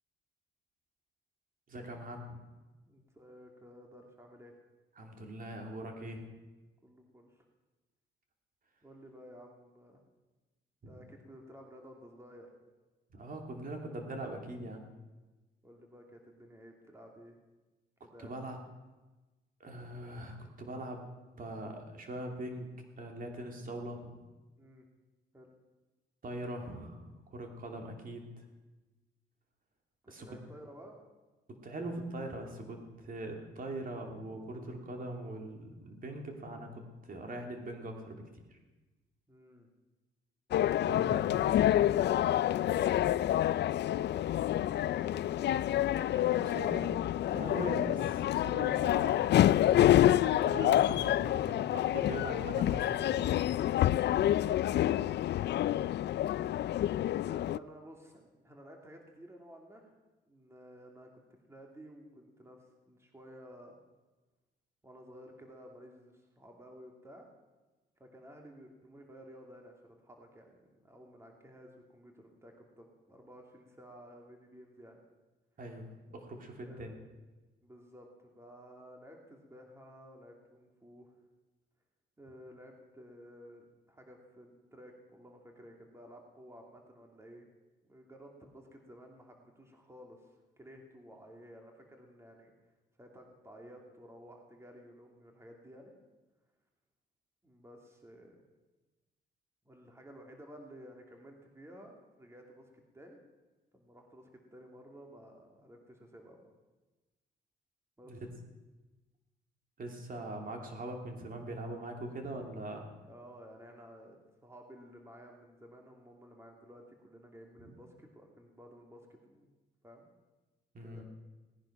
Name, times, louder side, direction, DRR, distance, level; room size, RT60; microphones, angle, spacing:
voice 1, 1.7-2.4 5.0-6.2 10.8-11.0 13.1-14.8 18.2-18.6 19.6-21.0 21.4-22.7 23.0-24.1 26.2-28.2 30.1-30.3 31.5-38.2 40.9-41.6 46.1-46.8 47.3-49.7 50.0-53.3 75.6-77.0 108.0-108.2 109.8-112.9 120.7-121.0, right 1 dB, 45° right, 3 dB, 3.0 m, -42 dB
voice 2, 2.9-4.5 6.8-7.5 8.8-10.0 10.9-12.5 15.6-17.4 18.0-18.3 24.6-24.8 25.3-25.5 30.0-31.0 39.3-39.7 41.7-41.8 42.1-46.1 46.5-46.8 54.2-55.0 57.2-59.9 60.3-61.2 61.5-63.8 64.8-67.3 68.0-75.0 76.6-77.0 77.6-81.2 82.2-87.5 87.8-90.3 90.6-92.5 93.0-95.9 97.4-98.4 99.6-103.2 103.7-106.4 108.0-108.2 113.0-119.5 119.8-120.1 120.8-121.0, equal, 15° right, 1 dB, 2.6 m, -53 dB
sound 1, 40.5-57.6, left 12 dB, 60° left, 0.4 m, -28 dB
18.0 x 10.5 x 5.8 m, 1.2 s
cardioid pair, 90°, 20 cm